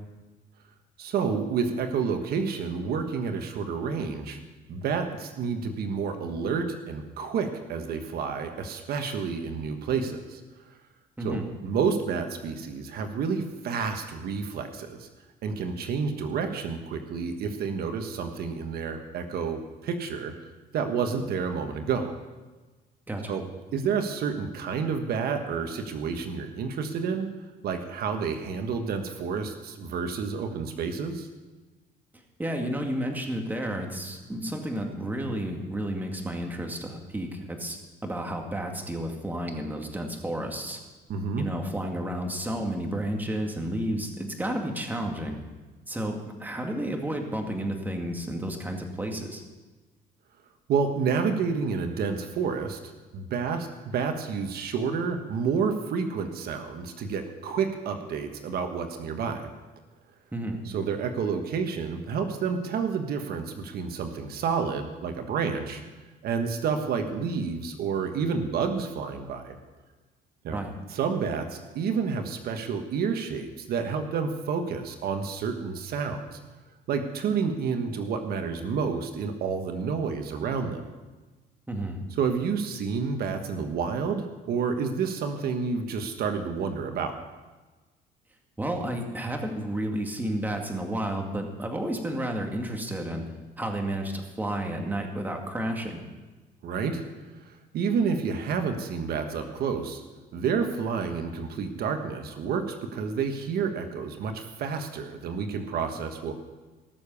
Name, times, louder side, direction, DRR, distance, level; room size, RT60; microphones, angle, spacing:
voice 1, 1.0-4.4 4.7-10.4 11.2-15.1 15.4-20.3 20.7-22.1 23.3-23.4 23.7-27.3 27.6-31.3 41.1-41.4 50.7-52.8 53.1-59.4 60.6-65.8 66.2-69.6 70.4-70.6 70.9-76.4 76.9-80.9 82.1-87.1 96.6-97.0 97.4-100.0 100.3-106.4, right 5 dB, 65° right, 6 dB, 1.4 m, -29 dB
voice 2, 23.1-23.4 32.4-37.8 38.0-40.8 41.4-45.4 45.9-49.4 60.3-60.6 70.5-70.7 81.7-82.0 88.6-93.2 93.6-96.0, right 1 dB, 10° right, 2 dB, 2.2 m, -31 dB
18.0 x 7.0 x 7.0 m, 1.2 s
cardioid pair, 110°, 17 cm